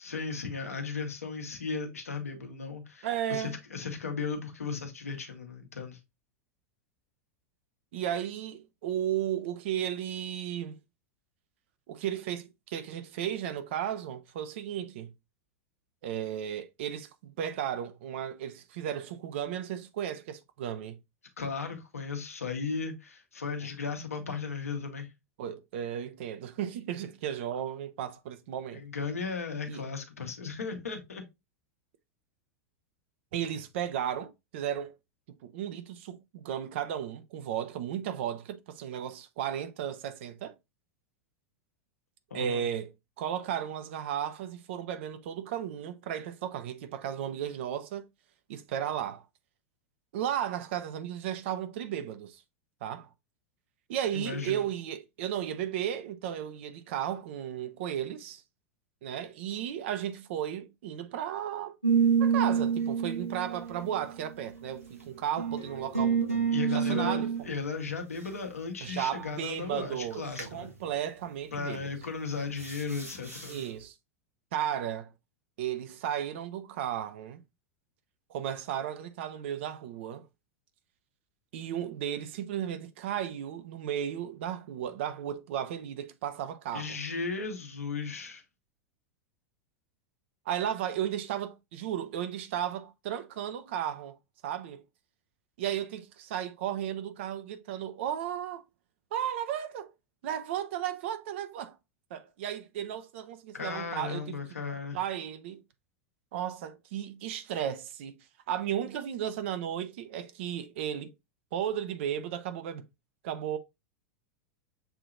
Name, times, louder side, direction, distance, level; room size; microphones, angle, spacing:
voice 1, 0.0-6.0 21.4-25.1 28.7-31.2 42.3-42.7 54.1-54.6 66.5-70.7 71.5-73.6 86.7-88.4 103.5-105.0, left 5 dB, 75° left, 1.1 m, -36 dB
voice 2, 3.0-3.5 7.9-10.8 11.9-15.1 16.0-21.0 25.4-28.8 29.7-29.8 33.3-34.9 35.4-40.5 42.3-42.9 43.2-48.0 48.5-49.2 50.1-52.4 52.8-53.1 53.9-58.4 59.0-61.7 62.2-66.2 66.7-67.3 68.8-71.9 73.5-73.9 74.5-75.1 75.6-77.4 78.3-80.2 81.5-86.9 90.5-94.2 94.4-94.8 95.6-98.6 99.1-99.9 100.2-101.8 102.1-104.4 104.9-105.6 106.3-108.2 108.5-111.1 111.5-112.8 113.2-113.6, right 10 dB, 50° right, 0.6 m, -34 dB
sound 1, 61.8-64.7 65.4-67.4 70.4-70.6 71.7-72.0 72.6-73.6, right 6 dB, 90° right, 1.5 m, -28 dB
6.8 x 2.8 x 2.5 m
figure-of-eight pair, 90°, 8 cm